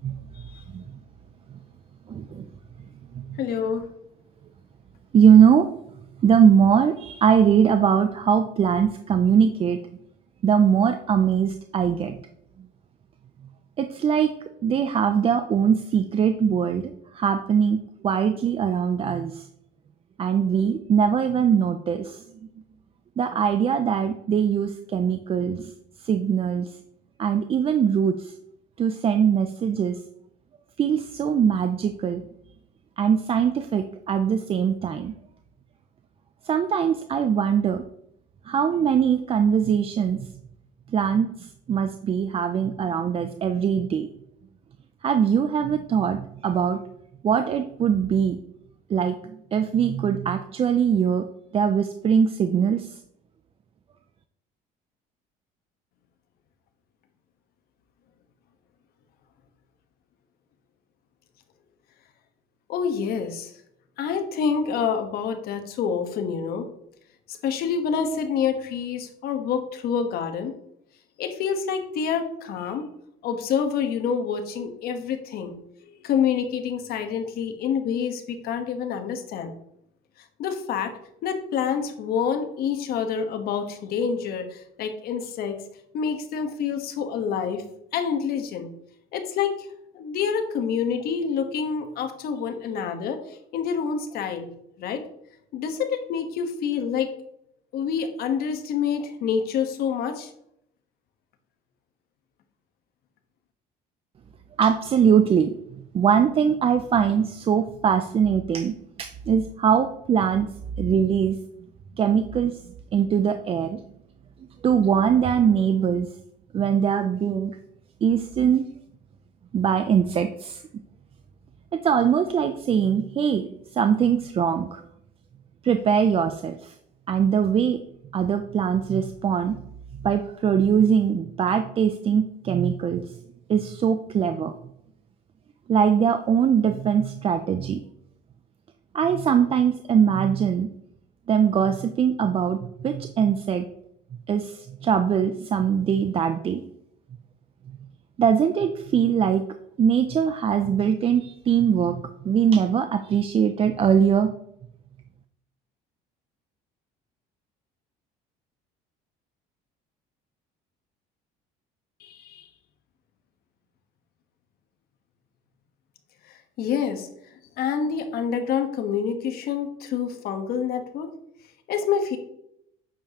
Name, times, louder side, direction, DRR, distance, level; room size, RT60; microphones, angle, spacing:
voice 1, 2.1-2.4 3.1-3.4 5.1-5.7 6.2-9.8 10.4-12.2 13.8-14.3 14.6-19.4 20.2-22.2 23.2-25.6 26.0-26.7 27.2-28.2 28.8-29.9 30.8-32.2 33.0-35.1 36.5-37.8 38.5-40.3 40.9-44.1 45.0-46.8 47.2-48.4 48.9-49.1 49.5-51.2 51.5-52.9 104.6-105.5 105.9-110.5 110.8-111.4 112.0-112.5 112.9-113.8 114.6-116.1 116.5-117.5 118.0-118.6 119.5-120.6 121.8-123.4 123.8-124.8 125.6-126.5 127.1-127.8 128.1-129.6 130.0-133.0 133.5-134.5 135.7-137.8 138.9-140.7 141.3-143.6 144.3-146.6 148.2-149.4 149.8-154.3, right 7 dB, 35° right, 8 dB, 0.5 m, -21 dB
voice 2, 3.4-3.9 62.7-63.5 64.0-66.7 67.3-70.5 71.2-72.9 73.2-75.6 76.0-79.5 80.4-80.9 81.2-85.6 85.9-87.6 87.9-88.7 89.1-89.5 89.9-94.5 94.8-95.0 95.5-97.1 97.7-100.3 162.0-162.5 166.6-167.1 167.6-171.1 171.7-172.2, left 7 dB, 65° left, 6 dB, 1.3 m, -27 dB
9.0 x 6.8 x 3.0 m, 0.73 s
cardioid pair, 125°, 17 cm